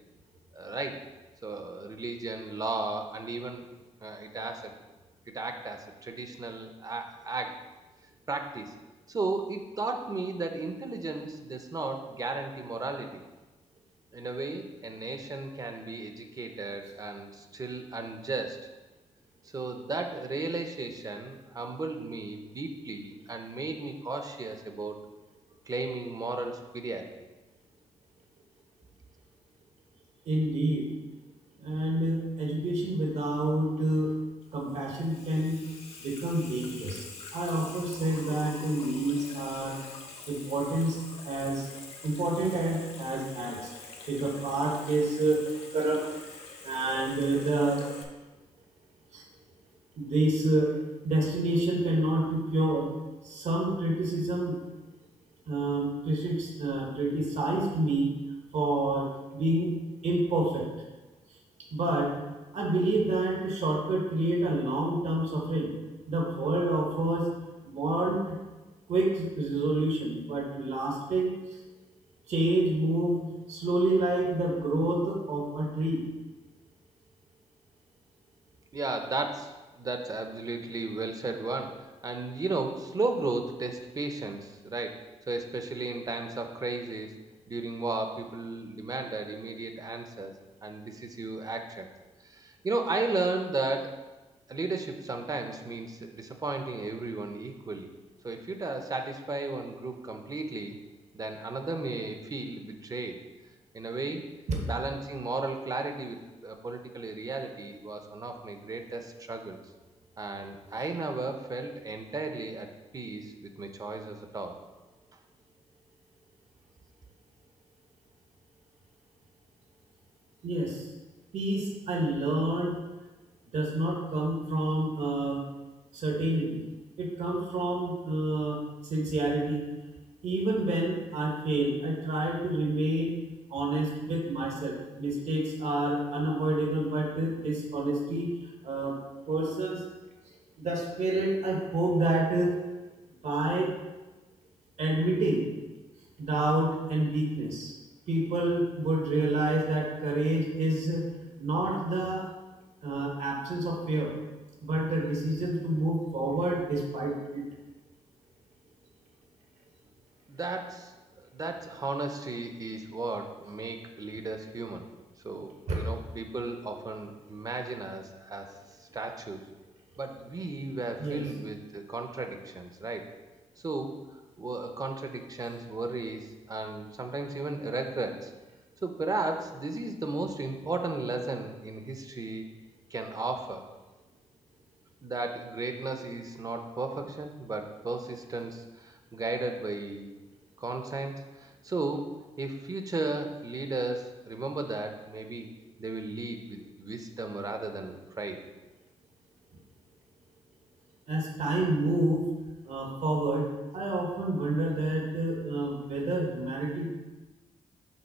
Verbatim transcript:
uh, right? So religion, law, and even uh, it has a it act as a traditional a- act practice. So it taught me that intelligence does not guarantee morality. In a way, a nation can be educated and still unjust. So that realization humbled me deeply and made me cautious about claiming moral superiority. Indeed. And uh, education without uh, compassion can become dangerous. I often said that the means are important as important as, as acts. If a path is uh, corrupt and uh, the this uh, destination cannot be pure, some criticism um, critics, uh, criticized me for being imperfect. But I believe that shortcut create a long-term suffering. The world offers want quick resolution, but lasting change move slowly like the growth of a tree. Yeah, that's that's absolutely well said one. And you know, slow growth tests patience, right? So especially in times of crisis, during war, people demanded immediate answers and decisive actions. You know, I learned that leadership sometimes means disappointing everyone equally. So if you ta- satisfy one group completely, then another may feel betrayed. In a way, balancing moral clarity with uh, political reality was one of my greatest struggles, and I never felt entirely at peace with my choices at all. Yes, peace I learned does not come from uh, certainty. It comes from uh, sincerity. Even when I fail, I try to remain honest with myself. Mistakes are unavoidable, but this honesty uh, pursues the spirit. I hope that uh, by admitting doubt and weakness, people would realize that courage is not the uh, absence of fear, but the decision to move forward despite it. That's that's honesty is what make leaders human. So you know, people often imagine us as statues, but we were Yes. filled with contradictions, right? So wo- contradictions, worries, and sometimes even regrets. So perhaps this is the most important lesson in history can offer, that greatness is not perfection but persistence guided by conscience. So if future leaders remember that, maybe they will lead with wisdom rather than pride. As time moves uh, forward, I often wonder that uh, uh, whether humanity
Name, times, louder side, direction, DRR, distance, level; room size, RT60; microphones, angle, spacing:
voice 1, 0.5-1.1 1.4-3.6 4.0-4.7 5.3-7.6 8.3-8.7 9.1-13.2 14.1-18.7 19.5-25.0 25.7-27.1 78.7-87.1 87.5-90.3 90.6-91.9 92.2-93.9 94.5-97.9 98.2-100.8 101.1-103.2 103.7-104.2 104.6-106.2 106.4-109.6 110.2-112.7 112.9-114.6 160.3-164.9 165.2-168.5 168.8-169.4 170.0-173.0 173.6-174.0 174.4-178.3 178.8-182.5 182.9-183.7 185.0-190.1 190.6-195.5 195.8-198.4, right 3 dB, 30° right, 6 dB, 0.6 m, -35 dB
voice 2, 30.3-30.8 31.6-34.1 34.5-35.6 36.0-37.0 37.3-39.8 40.3-41.0 41.2-41.7 42.0-43.7 44.1-45.4 45.7-46.1 46.6-47.8 49.1-49.2 50.0-50.7 51.0-52.9 53.2-54.5 55.5-58.1 58.5-59.7 60.0-60.7 61.7-62.1 62.5-65.7 66.1-67.3 67.6-68.4 68.9-71.3 72.3-73.2 73.5-76.0 104.5-104.6 120.4-120.9 121.3-122.8 123.5-125.4 125.9-126.6 127.0-128.6 128.8-129.6 130.2-133.1 133.5-139.0 139.3-139.8 140.6-142.6 143.2-143.7 144.8-145.5 146.2-147.7 148.1-151.0 151.4-152.3 152.8-154.1 154.6-157.4 165.7-165.8 171.0-171.2 201.1-202.3 202.6-203.5 203.7-206.9, right 2 dB, 75° right, 0 dB, 1.4 m, -28 dB
Water tap faucet / Sink (filling or washing), 34.4-48.0, left 4 dB, 55° left, 1.0 m, -45 dB
5.5 x 3.6 x 5.6 m, 1.1 s
wide cardioid pair, 115°, 12 cm